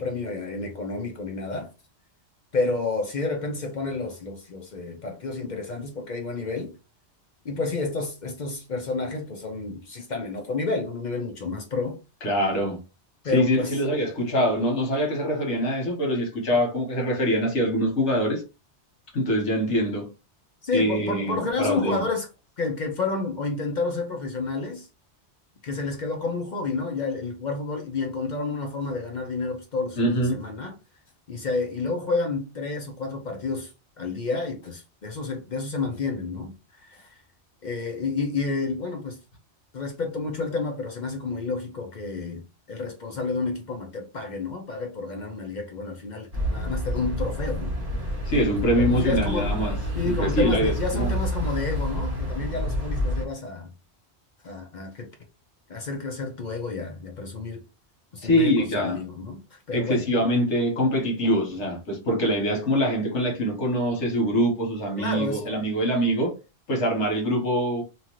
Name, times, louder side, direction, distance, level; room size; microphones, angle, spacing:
voice 1, 0.0-1.7 2.5-6.7 7.4-12.0 13.2-13.8 20.6-22.3 22.6-24.9 25.6-30.7 31.3-33.7 34.0-37.2 37.6-39.2 39.7-42.4 42.7-47.7 48.8-49.5 50.0-53.7 54.4-55.1 55.7-57.6 58.1-60.0 65.0-65.4, left 3 dB, 50° left, 0.6 m, -30 dB
voice 2, 12.2-12.8 13.3-18.4 19.1-20.1 20.7-22.0 30.0-30.4 48.3-49.8 50.0-51.1 58.2-59.0 59.7-66.3 66.7-67.8, equal, 80° left, 1.4 m, -24 dB
sound 1, 46.3-53.3, left 1 dB, 35° right, 0.9 m, -28 dB
2.9 x 2.4 x 2.9 m
omnidirectional pair, 1.2 m